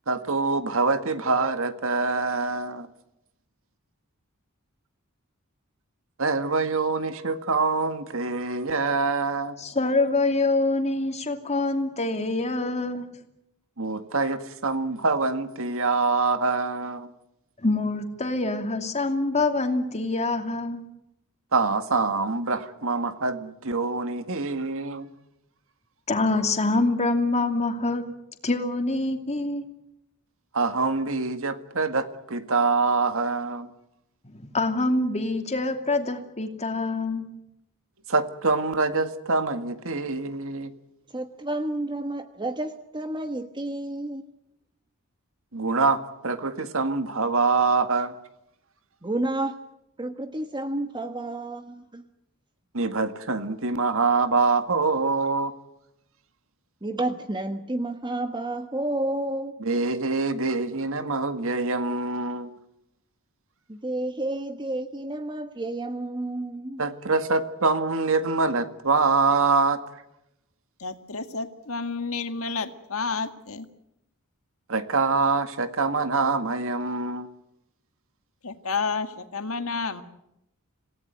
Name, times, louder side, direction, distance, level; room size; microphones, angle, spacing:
voice 1, 0.1-2.9 6.2-9.6 13.8-17.1 21.5-25.1 30.5-33.7 38.1-40.7 45.5-48.2 52.7-55.5 59.6-62.5 66.8-69.8 74.7-77.3, right 3 dB, 65° right, 1.9 m, -25 dB
voice 2, 9.6-13.1 17.6-20.8 26.1-28.0 28.4-29.6 34.5-37.2, left 2 dB, 30° left, 2.7 m, -25 dB
voice 3, 41.1-44.2 49.0-49.6 50.0-52.1 56.8-59.6 63.7-66.8, right 1 dB, 20° right, 1.2 m, -30 dB
voice 4, 70.8-73.7 78.4-80.0, left 4 dB, 70° left, 1.9 m, -30 dB
27.5 x 17.5 x 9.4 m
head